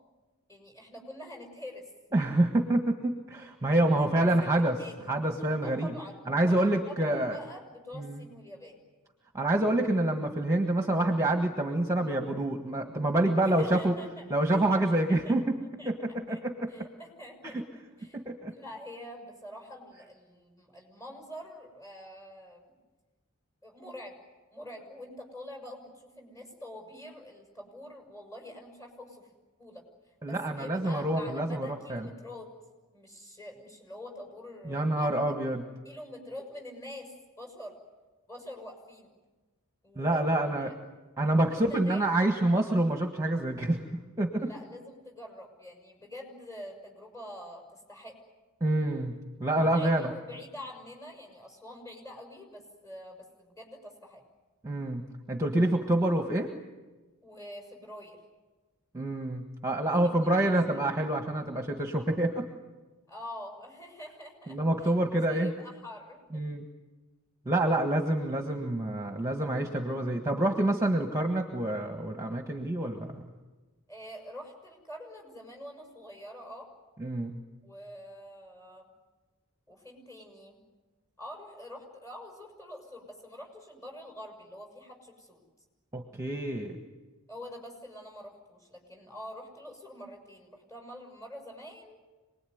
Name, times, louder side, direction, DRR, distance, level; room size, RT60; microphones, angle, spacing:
voice 1, 0.5-1.9 3.7-5.1 5.6-8.8 13.4-15.0 15.2-15.3 15.8-16.4 16.7-17.6 18.0-18.2 18.5-22.8 23.6-24.2 24.5-29.3 29.6-29.8 30.2-32.5 32.9-35.1 35.8-37.7 38.3-39.1 39.8-40.7 41.5-42.3 44.4-48.1 49.5-54.2 57.2-58.2 59.9-60.5 63.1-64.9 65.3-66.4 73.9-76.7 77.6-78.9 79.7-80.6 81.2-85.4 87.3-92.0, left 1 dB, 15° left, 2 dB, 6.6 m, -46 dB
voice 2, 2.1-4.8 5.1-5.9 6.3-7.4 7.9-8.2 9.3-14.0 14.3-15.6 15.8-16.7 17.4-17.6 18.1-18.5 30.2-32.0 34.6-35.6 40.0-40.7 41.2-43.8 44.2-44.5 48.6-50.1 54.6-56.5 58.9-62.5 64.5-65.5 66.3-66.7 67.4-73.3 77.0-77.4 85.9-86.8, right 1 dB, 15° right, 4 dB, 1.6 m, -27 dB
27.5 x 21.0 x 9.5 m, 1.2 s
head